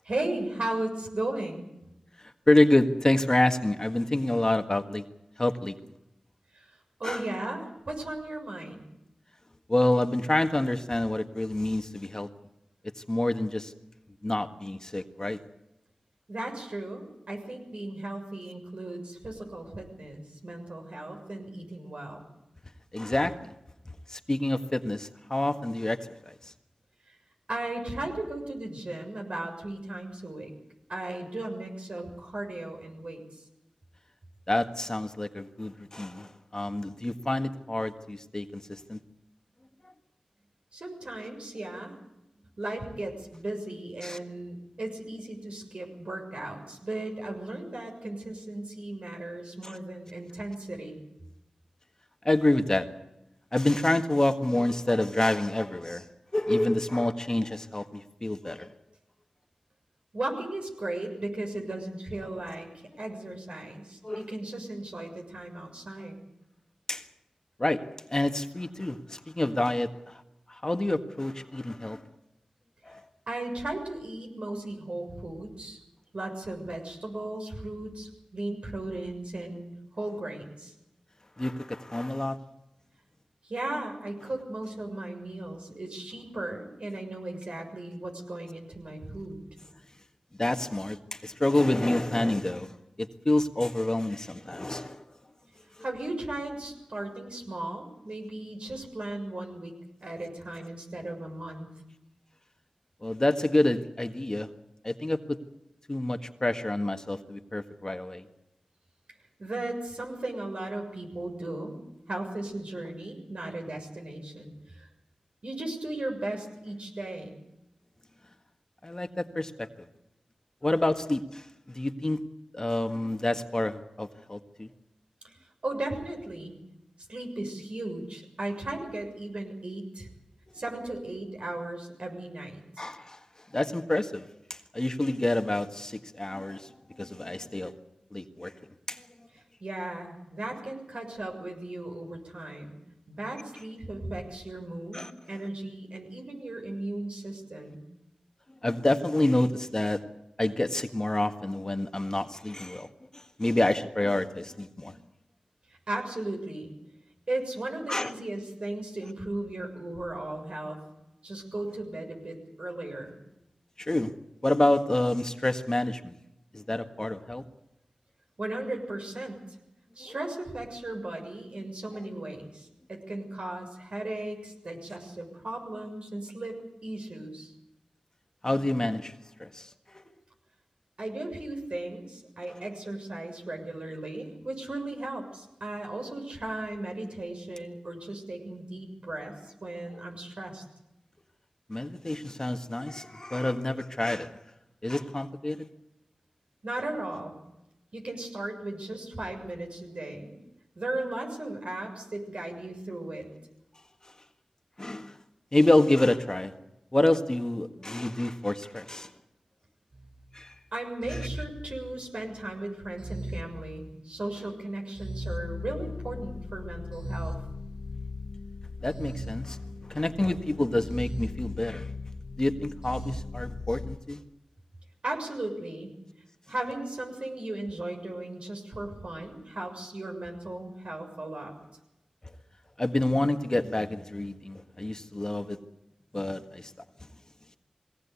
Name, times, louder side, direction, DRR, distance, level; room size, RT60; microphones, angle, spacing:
voice 1, 0.0-1.7 6.5-8.8 16.3-22.3 27.1-27.2 27.5-30.5 30.9-33.4 40.7-41.9 42.6-51.0 60.1-66.2 73.3-75.8 76.1-80.7 83.4-89.4 95.8-99.7 100.0-101.7 109.4-111.8 112.1-114.9 115.4-117.4 125.2-126.6 127.1-130.1 130.5-132.9 139.3-142.8 143.1-147.8 155.9-156.7 157.3-160.8 161.2-163.2 168.4-169.4 169.9-177.5 181.0-190.6 196.6-197.4 197.9-200.4 200.7-203.3 210.7-217.4 225.0-225.9 226.5-231.5, right 2 dB, 60° right, 3 dB, 6.8 m, -36 dB
voice 2, 2.5-5.1 5.4-5.7 7.0-7.2 9.7-12.3 13.1-13.7 14.2-15.4 22.9-23.5 24.1-26.0 26.3-26.4 34.5-39.0 44.0-44.2 49.6-49.7 52.2-52.9 53.5-56.0 56.3-58.7 64.0-64.3 66.9-67.0 67.6-70.1 70.5-72.0 72.9-73.0 81.4-82.4 90.4-92.7 93.0-95.0 103.0-104.5 104.8-105.4 105.9-108.2 118.8-119.7 120.6-122.2 122.5-124.7 132.8-133.2 133.5-136.7 137.0-137.7 138.1-138.5 138.9-139.0 144.9-145.1 148.6-150.0 150.4-152.9 153.1-154.9 157.9-158.1 163.8-164.1 164.4-166.1 166.5-167.4 170.0-170.1 178.4-179.7 191.7-194.3 194.8-195.7 204.8-205.1 205.5-206.5 206.9-209.1 210.3-210.5 218.8-219.6 219.9-221.9 222.4-224.2 232.8-235.6 236.1-236.7, left 1 dB, 30° left, 6 dB, 1.6 m, -28 dB
sound 1, 209.9-210.4 211.0-212.3 213.0-214.3 215.0-216.2 216.9-218.2 218.9-220.2 220.9-222.2 222.8-223.2, right 1 dB, 40° right, 3.7 m, -39 dB
sound 2, 215.2-224.0, left 4 dB, 75° left, 1.3 m, -39 dB
21.5 x 18.0 x 8.4 m, 0.91 s
cardioid pair, 40°, 2 cm